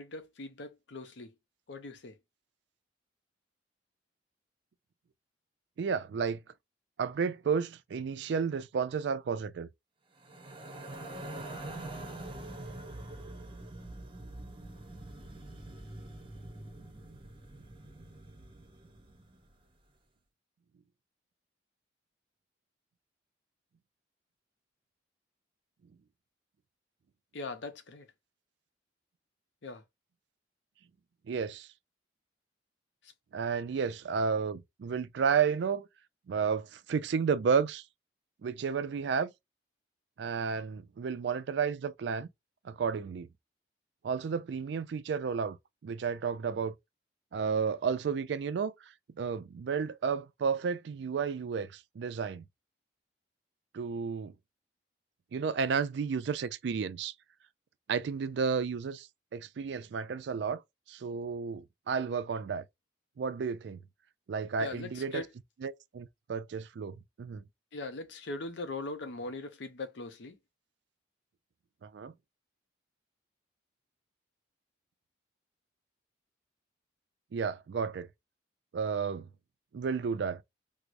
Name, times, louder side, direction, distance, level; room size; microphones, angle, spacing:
voice 1, 0.0-1.3 1.7-2.2 27.3-28.1 29.6-29.8 33.0-33.1 64.6-65.3 67.7-70.4, left 3 dB, 70° left, 0.6 m, -40 dB
voice 2, 5.8-6.4 7.0-9.7 31.3-31.7 33.3-35.9 36.3-37.8 38.4-39.3 40.2-42.3 42.6-43.3 44.0-45.6 45.8-46.7 47.3-52.4 53.7-54.3 55.3-57.1 57.9-60.6 60.9-62.6 63.2-63.8 64.3-65.2 65.6-67.4 71.8-72.1 77.3-78.1 78.7-79.3 79.7-80.4, right 6 dB, 65° right, 0.3 m, -32 dB
sound 1, 10.2-19.5, right 1 dB, 30° right, 0.7 m, -45 dB
4.5 x 2.0 x 2.5 m
head